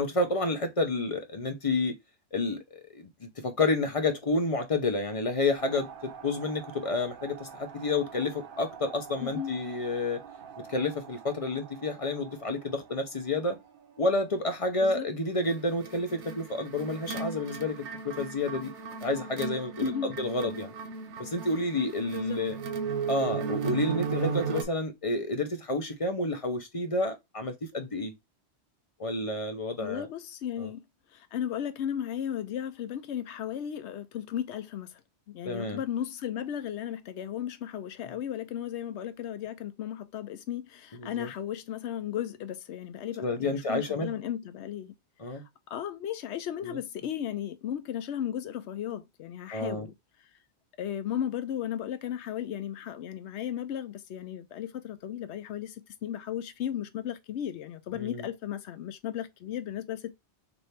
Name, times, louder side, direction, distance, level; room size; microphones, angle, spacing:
voice 1, 0.0-1.9 2.3-10.2 10.7-13.6 14.0-18.7 19.0-19.9 20.2-20.7 21.2-22.6 23.1-28.1 29.0-30.1 30.6-30.7 35.5-35.8 41.0-41.3 43.2-44.1 45.2-45.4 46.6-46.8 49.5-49.9 57.9-58.3, left 2 dB, 35° left, 0.7 m, -30 dB
sound 1, 5.6-14.6, right 7 dB, 60° right, 0.8 m, -47 dB
voice 2, 9.2-9.5 14.8-15.1 19.8-20.1 22.1-22.4 29.8-30.8 31.1-35.0 35.3-44.9 45.7-49.9 50.8-60.1, left 10 dB, 80° left, 0.9 m, -35 dB
sound 2, 15.5-24.6, right 5 dB, 85° right, 1.0 m, -35 dB
3.3 x 2.6 x 4.2 m
omnidirectional pair, 1.2 m